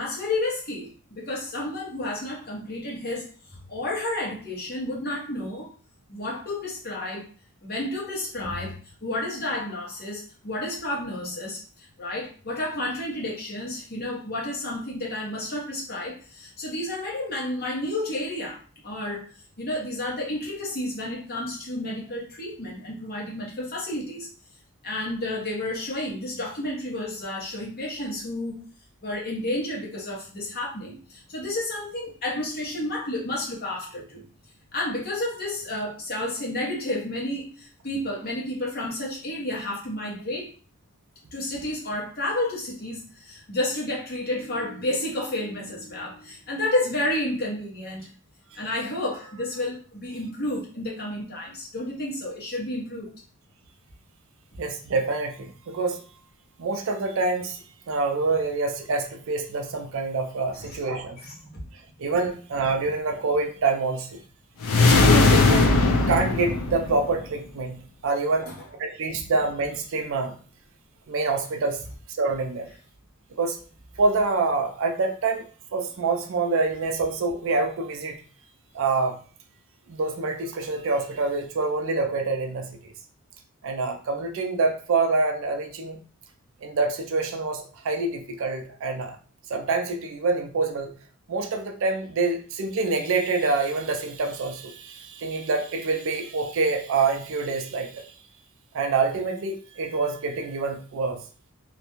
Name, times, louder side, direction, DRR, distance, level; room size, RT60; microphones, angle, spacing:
voice 1, 0.0-5.7 6.1-7.3 7.6-19.3 19.6-24.3 24.8-28.6 29.0-34.2 34.7-40.5 41.3-48.1 48.5-53.1 60.6-60.8 61.2-61.6 68.4-68.6, left 1 dB, 45° left, -4 dB, 0.9 m, -31 dB
voice 2, 54.6-56.0 56.6-57.6 57.9-61.2 62.0-64.2 65.1-65.8 66.1-68.5 68.8-70.3 71.1-71.8 72.2-72.7 73.4-73.6 74.0-78.2 78.7-79.2 79.9-82.9 83.6-86.0 86.6-89.2 89.5-90.9 91.3-98.1 98.7-101.2, right 3 dB, 60° right, 4 dB, 0.4 m, -26 dB
sound 1, 64.6-67.2, left 3 dB, 70° left, 0.4 m, -18 dB
2.5 x 2.1 x 2.9 m, 0.40 s
head